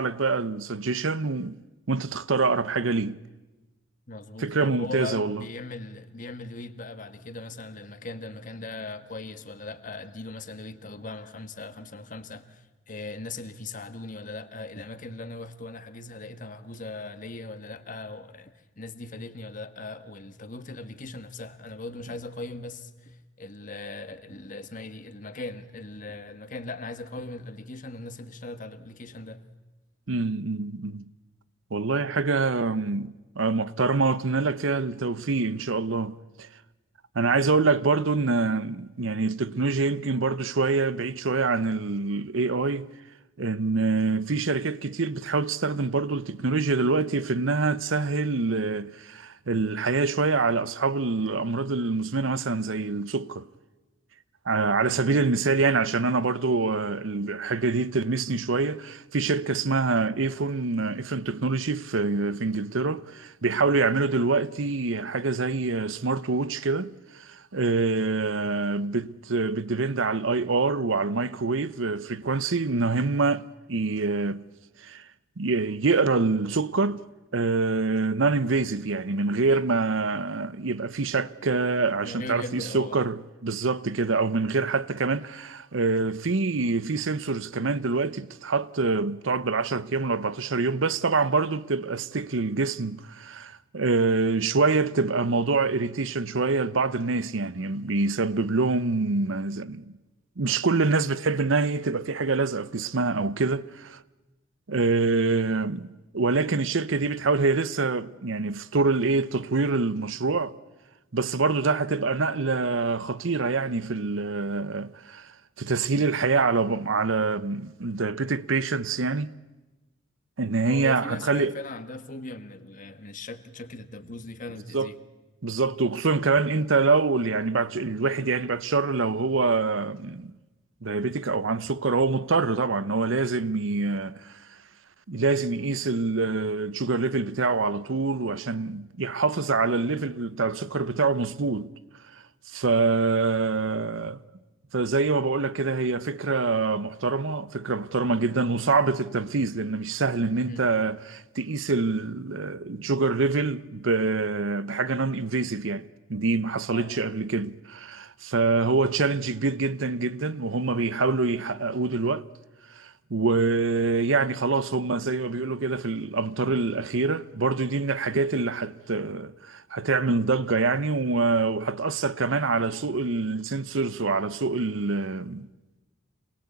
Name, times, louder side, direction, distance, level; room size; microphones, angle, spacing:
voice 1, 0.0-1.6 1.9-3.2 4.4-5.4 30.1-31.0 31.7-36.5 37.1-42.9 43.4-53.5 54.5-74.4 74.8-75.0 75.4-77.0 77.3-99.9 100.4-104.0 104.7-110.5 111.1-115.3 115.6-119.3 120.4-121.5 124.7-124.9 125.4-130.4 130.8-134.3 135.1-141.7 142.5-144.2 144.7-155.8 156.1-162.2 162.8-175.5, right 4 dB, 80° right, 0.8 m, -25 dB
voice 2, 4.1-29.4 37.6-37.7 55.1-55.2 82.0-83.1 120.7-125.0 150.5-150.7 156.7-157.2, left 2 dB, 40° left, 1.4 m, -39 dB
27.0 x 20.0 x 8.3 m
head